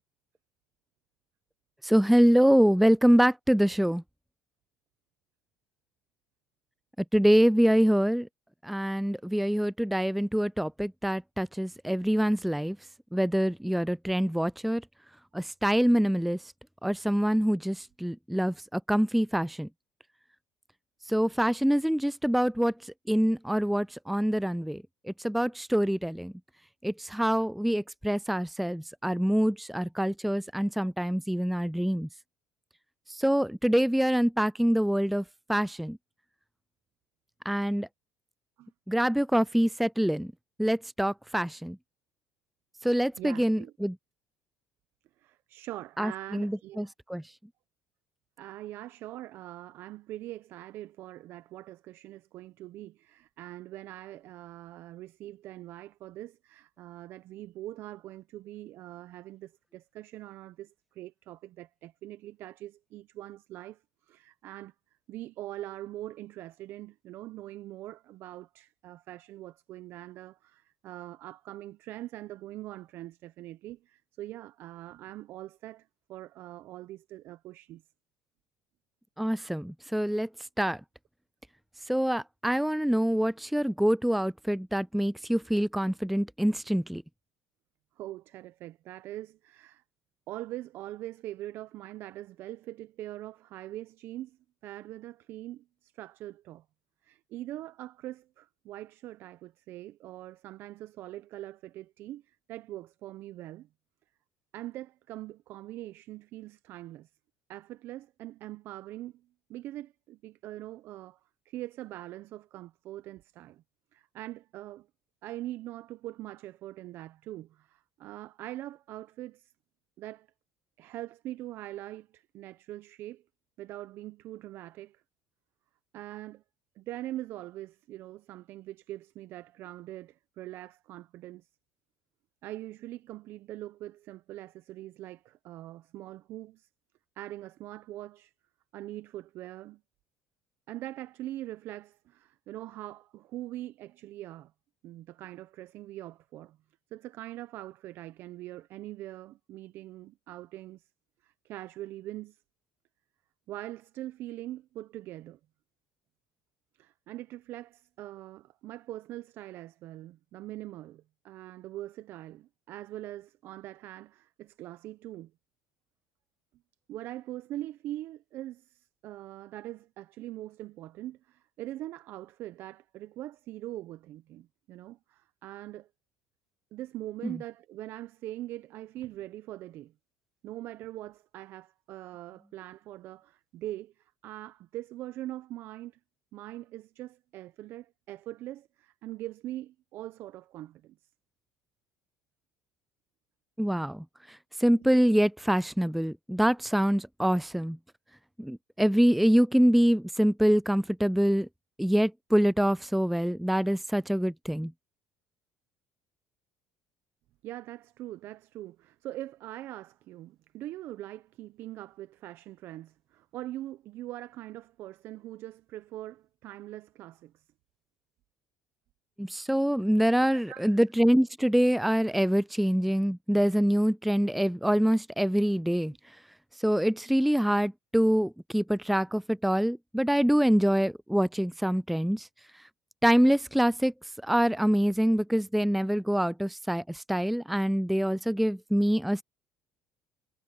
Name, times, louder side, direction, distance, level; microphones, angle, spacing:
voice 1, 1.8-4.0 7.1-8.3 8.6-12.8 13.1-14.8 15.3-16.4 16.8-19.7 21.1-26.3 26.8-32.1 33.1-36.0 37.5-37.9 38.9-40.3 40.6-41.8 42.8-44.0 46.0-47.2 79.2-80.3 80.6-80.8 81.9-87.0 177.2-177.3 193.6-194.0 194.6-197.8 198.4-201.5 201.8-204.7 219.2-225.9 226.6-232.3 233.0-233.9 234.2-239.2, equal, ahead, 0.4 m, -25 dB
voice 2, 43.2-43.7 45.2-46.9 48.4-63.8 64.1-64.7 65.1-77.8 88.0-89.8 90.3-94.4 94.6-96.6 97.0-103.7 104.5-107.1 107.5-109.2 109.5-111.2 111.5-113.6 113.9-114.9 115.2-119.5 120.0-120.3 120.8-123.2 123.6-125.0 125.9-126.4 126.8-131.5 132.4-136.7 137.2-138.3 138.7-139.8 140.7-144.5 144.8-146.6 146.9-150.8 151.2-152.4 153.5-155.4 156.8-165.3 166.9-175.9 176.7-179.9 180.4-185.9 186.3-191.0 194.8-194.9 207.4-217.4 220.3-220.8, right 15 dB, 65° right, 1.0 m, -42 dB
hypercardioid pair, 70°, 4 cm